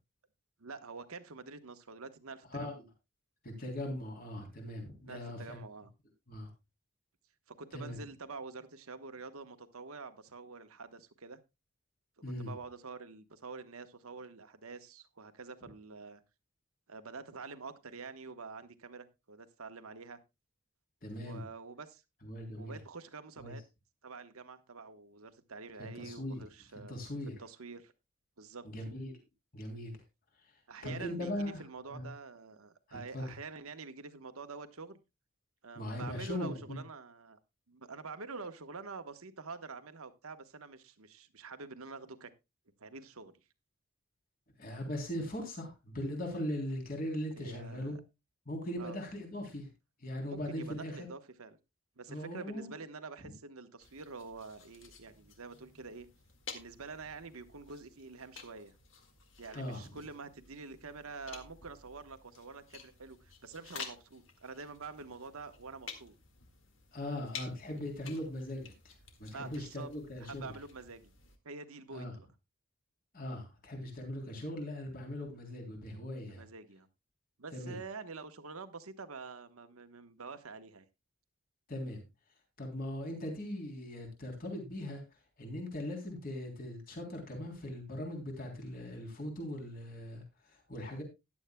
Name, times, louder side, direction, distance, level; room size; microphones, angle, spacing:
voice 1, 0.6-2.8 5.1-5.9 7.5-11.4 12.4-16.2 16.9-20.2 21.2-22.0 22.6-23.6 24.0-27.0 27.4-27.9 28.4-28.6 30.7-35.0 35.6-37.4 37.7-42.3 42.8-43.3 47.4-47.9 48.8-49.0 50.2-51.6 52.0-56.1 56.5-58.7 59.4-66.1 69.3-69.9 70.2-71.1 71.4-72.3 76.3-76.9 77.4-80.9, right 4 dB, 85° right, 1.1 m, -47 dB
voice 2, 3.4-5.6 6.3-6.5 7.7-8.0 12.2-12.5 21.0-21.4 22.2-22.7 23.4-23.5 25.9-26.4 26.9-27.3 28.6-29.1 29.5-29.9 30.8-31.6 31.9-32.1 32.9-33.3 35.7-36.8 44.6-48.0 48.5-49.7 50.0-51.1 52.1-52.7 53.2-53.3 59.5-59.8 66.9-68.7 69.2-70.5 71.9-72.1 73.1-76.4 77.5-77.8 81.7-82.0 82.6-85.0 85.4-91.0, left 1 dB, 40° left, 3.3 m, -40 dB
sound 1, 53.8-71.4, left 5 dB, 65° left, 1.9 m, -52 dB
14.5 x 10.5 x 2.2 m
head